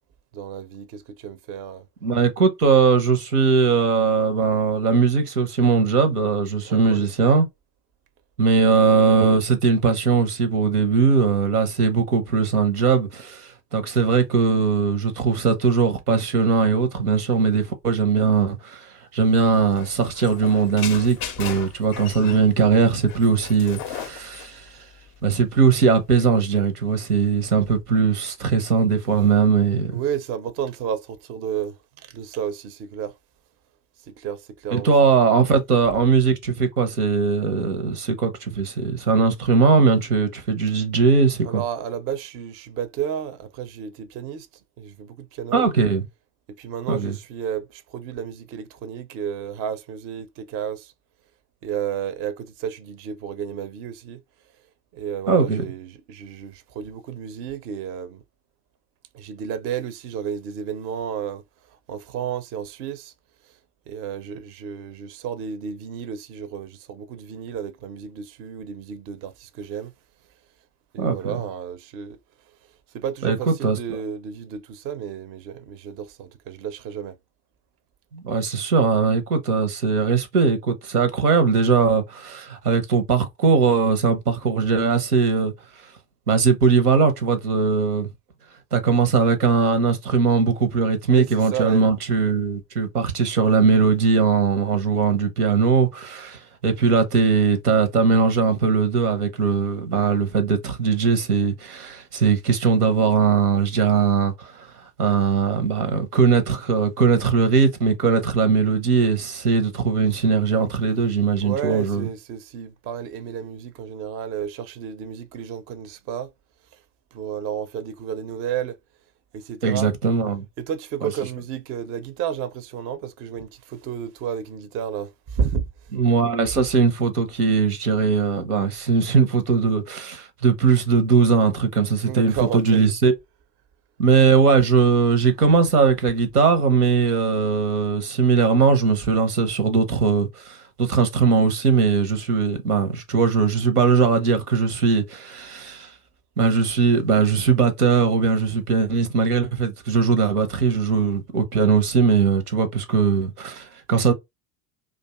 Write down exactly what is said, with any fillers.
dans la vie? Qu'est-ce que tu aimes faire? Bah écoute, euh, je suis euh, ben, la musique c'est aussi mon job, euh, je suis Mhm. musicien, mais euh, c'était une passion aussi pour au début. Euh, là c'est beaucoup plus un job, donc c'est vrai que je trouve ça toujours passionnant et autres, bien sûr, mais des fois j'aime bien j'aime bien sortir du monde de la musique parce que tu vois quand ça devient une carrière c'est plus aussi euh, bah, c'est plus aussi apaisant, je dirais, tu vois, c'est c'est un peu plus stressant des fois même et, Oui, c'est important de savoir sortir de, de ça aussi, c'est clair. C'est clair, c'est clair. et Non, je- toi en fait euh, en musique tu fais quoi? C'est euh, c'est quoi que tu fais? C'est c'est un instrument, bien tu, tu fais du D J, c'est quoi? Alors, à la base, je suis, je suis batteur. Après, j'ai été pianiste. Et j'ai fait beaucoup de Ah piano. ok, Et puis maintenant, je ok. suis, euh, je produis de la musique électronique, euh, house music, tech house. Et, euh, et à côté de ça, je suis D J pour gagner ma vie aussi. Et euh, Ah voilà, ok. j'ai, j'ai- je, je- je produis beaucoup de musique et euh, j'ai des labels aussi. J'organise des événements euh, en France et en Suisse. Et euh, je, je- je sors des, des vinyles aussi. Je, re- je sors beaucoup de vinyles avec ma musique dessus ou des musiques de- d'artistes que j'aime. Et Ah, voilà, ok. hein, je, c'est pas Bah, toujours écoute, facile euh, de, de vivre de tout ça, mais, mais j'ai- mais j'adore ça en tout cas. Je lâcherai jamais. ouais, c'est sûr, euh, écoute, euh, c'est respect, écoute, c'est incroyable déjà euh, avec ton parcours, euh, c'est un parcours, je dirais, assez, euh, bah, assez polyvalent, tu vois, tu as commencé avec un, un instrument beaucoup plus Oui, rythmique, c'est ça. Et éventuellement tu, tu es parti sur la mélodie en, en jouant du piano, et puis là tu as, mélangé un peu le deux avec le, bah, le fait d'être D J, c'est, c'est question d'avoir un, je dirais, un euh, bah, connaître, euh, connaître le rythme et connaître la mélodie et essayer de trouver une synergie entre les deux, j'imagine, tu vois. ouais, Je... c'est c'est aussi pareil, aimer la musique en général, euh, chercher des, des musiques que les gens ne connaissent pas pour euh, leur en faire découvrir des nouvelles, et cetera. Exactement. Et toi, tu fais Ouais, quoi c'est comme ça. musique? euh, De la guitare, j'ai l'impression, non? Parce que je vois une petite photo de toi avec une guitare là. Moi, ça, c'est une photo qui est, je dirais, euh, bah, c'est c'est une photo de, de plus de douze ans, un truc comme ça. C'était une D'accord, photo ok. du lycée. Mais ouais, je, j'ai commencé avec la guitare, mais euh, similairement, je me suis lancé sur d'autres euh, d'autres instruments aussi, mais je suis, ben, je- tu vois, je, je suis pas le genre à dire que je suis Ben, je suis, ben, je suis batteur ou bien je suis pianiste, malgré le fait que je joue de la batterie, je joue au piano aussi, mais euh, tu vois, puisque quand ça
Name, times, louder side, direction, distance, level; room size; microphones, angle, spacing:
voice 1, 0.3-1.9 6.6-7.1 29.9-33.1 34.1-34.9 41.4-44.5 44.8-45.7 46.5-50.9 51.6-54.2 54.9-58.2 59.1-61.4 61.9-63.1 63.9-69.9 70.9-72.2 72.9-77.2 91.1-91.8 111.4-116.3 117.1-118.8 119.3-119.9 120.6-125.7 132.1-132.8, right 8 dB, 35° right, 0.4 m, -31 dB
voice 2, 2.0-7.5 8.4-24.7 25.2-30.0 34.7-41.6 45.5-46.0 46.9-47.1 55.3-55.6 71.0-71.4 73.2-73.8 78.1-85.5 86.3-88.1 88.7-104.7 105.0-112.1 119.6-120.4 121.0-121.1 125.9-133.1 134.0-145.9 146.4-154.1, right 5 dB, 90° right, 0.7 m, -20 dB
sound 1, 19.4-26.3, left 9 dB, 30° left, 0.4 m, -37 dB
2.5 x 2.2 x 2.2 m
hypercardioid pair, 80°, 44 cm